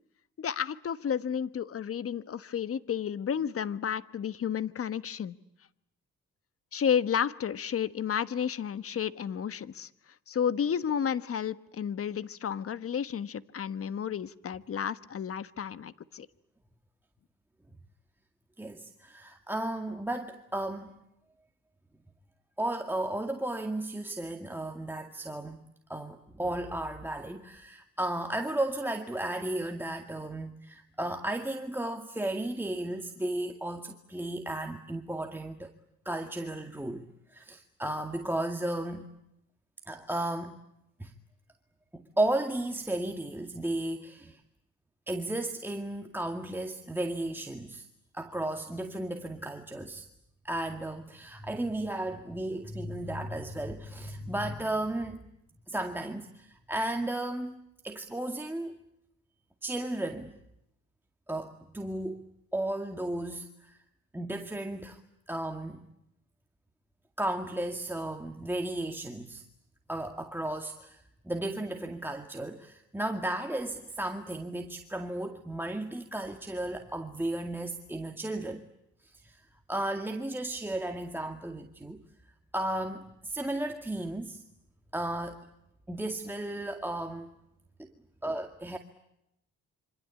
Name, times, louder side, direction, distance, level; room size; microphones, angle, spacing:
voice 1, 0.4-5.3 6.7-9.9 10.3-16.3, left 8 dB, 50° left, 1.3 m, -32 dB
voice 2, 18.6-20.9 22.6-25.6 25.9-35.7 36.1-39.0 39.9-40.6 41.0-41.1 41.9-44.4 45.1-47.9 48.1-50.1 50.4-55.2 55.7-57.6 57.8-58.7 59.6-60.3 61.3-62.2 62.5-63.8 64.1-65.0 65.3-65.9 67.2-69.4 69.9-78.6 79.0-79.4 79.7-82.0 82.5-84.4 84.9-85.5 85.9-87.3 87.8-87.9 88.2-88.8, right 1 dB, 5° right, 2.1 m, -34 dB
27.0 x 26.0 x 8.4 m
cardioid pair, 90°, 30 cm